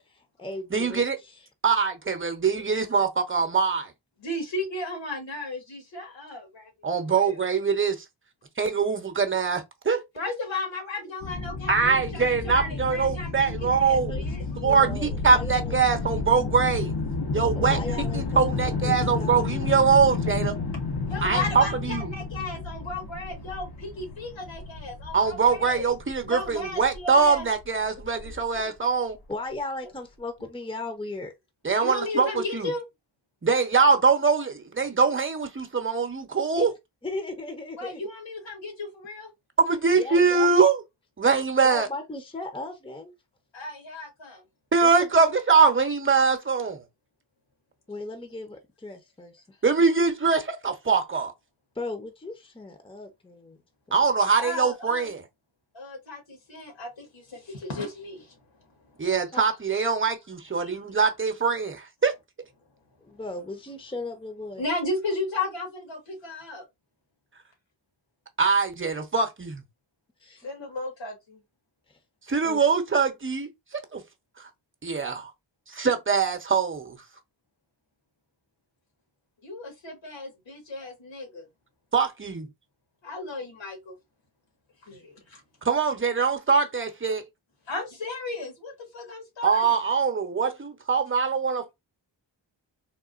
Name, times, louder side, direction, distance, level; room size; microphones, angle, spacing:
voice 1, 0.1-1.4 14.1-14.3 14.6-16.0 17.6-19.9 29.3-31.3 36.6-36.7 37.0-38.0 40.0-40.5 41.6-43.2 44.8-44.9 47.9-49.6 51.7-53.6 53.9-54.0 59.3-59.4 63.0-64.6 70.2-70.7 71.9-72.0 72.4-72.6, left 2 dB, 10° left, 0.8 m, -37 dB
voice 2, 0.7-1.2 1.6-3.9 6.8-8.0 8.6-10.0 11.7-14.1 14.6-16.9 17.3-17.8 18.1-20.6 21.2-22.1 25.1-29.2 31.6-32.7 33.4-36.7 39.6-40.8 41.2-41.9 44.7-46.8 49.6-51.3 53.9-55.2 59.0-62.1 68.4-69.6 72.3-74.0 74.8-75.3 75.7-77.0 81.9-82.5 85.6-87.2 89.4-91.7, right 5 dB, 25° right, 0.9 m, -23 dB
voice 3, 4.2-6.7 7.1-7.3 10.1-14.4 21.1-25.8 26.3-27.5 28.2-28.3 28.5-28.7 31.8-32.8 37.8-39.3 43.5-44.4 54.4-55.1 55.7-58.3 60.6-60.7 64.6-66.6 70.4-71.4 79.4-81.4 83.0-84.0 84.9-85.4 87.7-89.8, left 2 dB, 75° left, 1.7 m, -35 dB
sound 1, 11.2-28.6, left 3 dB, 55° left, 0.9 m, -31 dB
3.7 x 2.4 x 2.5 m
cardioid pair, 50°, 46 cm